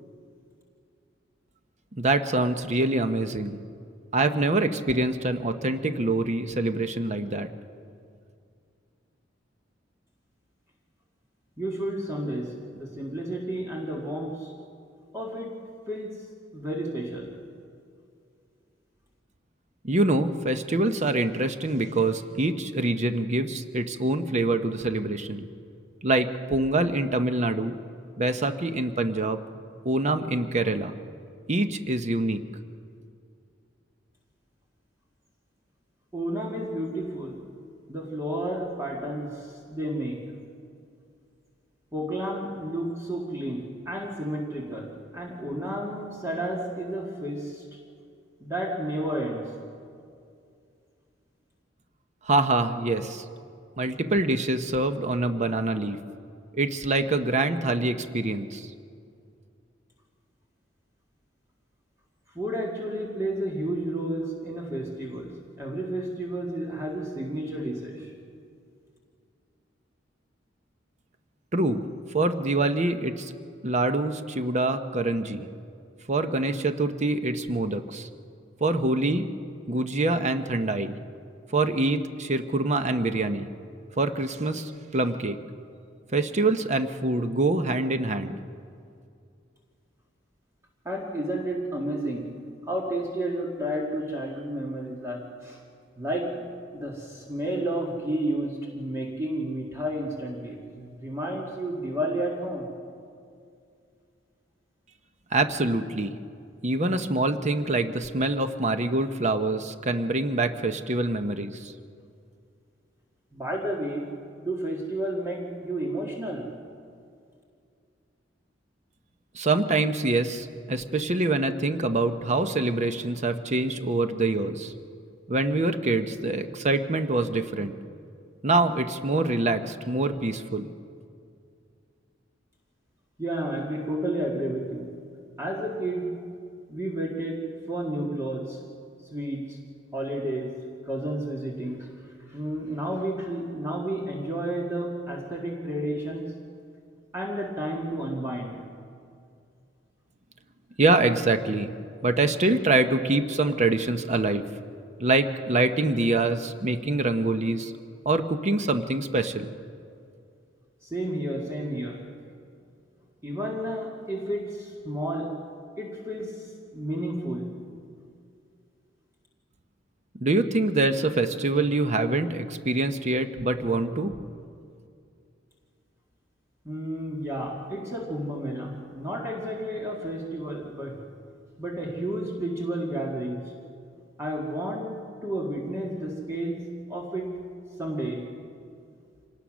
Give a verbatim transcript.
That sounds really amazing. I have never experienced an authentic Lori celebration like that. You should somedays. The simplicity and the warmth of it feels very special. You know, festivals are interesting because each region gives its own flavor to the celebration. Like Pongal in Tamil Nadu, Baisakhi in Punjab, Onam in Kerala. Each is unique. Onam is beautiful. The flower patterns they make. Pokalam looks so clean and symmetrical. And Onam Sadas is a feast that never ends. Haha, yes. Multiple dishes served on a banana leaf. It's like a grand thali experience. Food actually plays a huge role in a festivals. Every festival has a signature dish. True, for Diwali it's ladus, chiuda, karanji. For Ganesh Chaturthi it's modaks. For Holi, gujia and thandai. For Eid, shirkurma and biryani. For Christmas, plum cake. Festivals and food go hand in hand. And isn't it amazing how tastier you try to childhood memories are? Like the smell of ghee used in making mithai instantly reminds you Diwali at home. Absolutely. Even a small thing like the smell of marigold flowers can bring back festival memories. By the way, do festival make you emotional? Sometimes, yes, especially when I think about how celebrations have changed over the years. When we were kids, the excitement was different. Now it's more relaxed, more peaceful. Yeah, I agree, totally agree with you. As a kid, we waited for new clothes, sweets, holidays, cousins visiting. Mm, Now we now we enjoy the aesthetic traditions and the time to unwind. Yeah, exactly. But I still try to keep some traditions alive, like lighting diyas, making rangolis, or cooking something special. Same here, same here. Even uh, if it's small, it feels meaningful. Do you think there's a festival you haven't experienced yet but want to? Mm, yeah, it's a Kumbh Mela. Not exactly a festival, but but a huge spiritual gatherings. I want to witness the scales of it someday.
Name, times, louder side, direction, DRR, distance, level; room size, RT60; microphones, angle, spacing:
voice 1, 1.9-3.6 4.1-7.5 19.8-25.5 26.0-27.8 28.2-29.4 29.8-30.9 31.5-32.4 52.2-53.2 53.8-56.0 56.5-58.7 71.5-71.8 72.1-73.3 73.6-75.5 76.1-78.1 78.6-79.3 79.7-81.0 81.5-83.5 84.0-85.4 86.1-88.4 105.3-106.1 106.6-111.7 119.3-124.7 125.3-127.7 128.4-130.7 150.8-151.7 152.0-154.4 155.0-157.7 158.0-159.5 170.2-174.1, right 2 dB, 40° right, 9 dB, 0.9 m, -25 dB
voice 2, 11.6-14.5 15.1-16.3 16.5-17.4 36.1-37.4 37.9-40.3 41.9-47.6 48.4-49.5 62.3-68.1 90.8-92.3 92.6-95.6 96.0-96.5 96.7-102.7 113.3-114.2 114.4-116.5 133.2-135.0 135.4-136.2 136.7-138.7 139.1-139.6 139.9-140.6 140.8-141.9 142.3-146.3 147.1-148.6 160.8-162.1 163.2-165.4 165.8-167.5 176.6-181.0 181.6-183.5 184.2-187.4 187.8-188.3, right 1 dB, 15° right, -2 dB, 1.9 m, -31 dB
25.5 x 18.5 x 6.3 m, 2.4 s
head